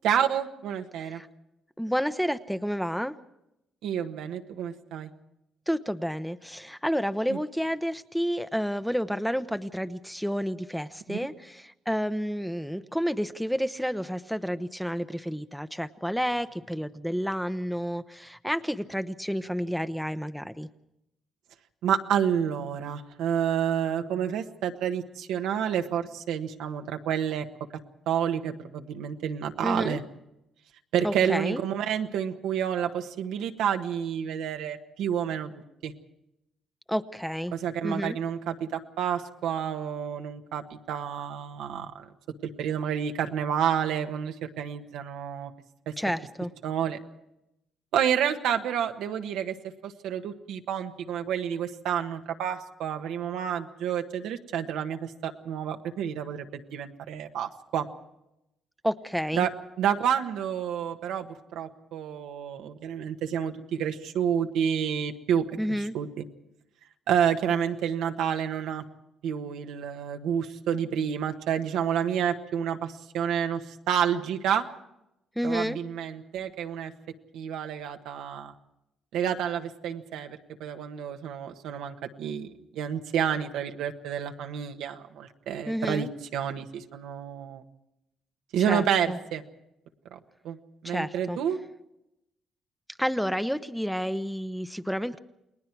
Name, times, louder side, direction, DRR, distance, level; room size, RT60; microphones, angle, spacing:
voice 1, 0.0-1.2 3.8-5.1 7.3-7.4 11.1-11.2 21.8-27.4 28.1-30.0 30.9-35.5 35.8-35.9 37.5-42.1 42.6-45.5 46.6-47.0 47.9-49.6 49.8-57.9 59.3-59.5 59.8-66.2 67.1-68.8 69.2-74.7 75.4-76.9 77.3-78.5 79.1-86.1 86.3-87.6 88.5-89.4 90.1-90.2 90.4-90.6 90.8-91.6, right 8 dB, 85° right, 5 dB, 1.4 m, -29 dB
voice 2, 1.8-3.2 5.7-20.7 29.6-30.0 31.0-31.6 36.9-37.5 37.8-38.2 46.0-46.5 58.8-59.5 65.6-65.9 75.4-75.8 85.7-86.1 88.7-89.2 90.8-91.4 93.0-95.2, equal, ahead, 11 dB, 0.8 m, -30 dB
29.5 x 20.0 x 4.7 m, 0.86 s
cardioid pair, 90°, 0 cm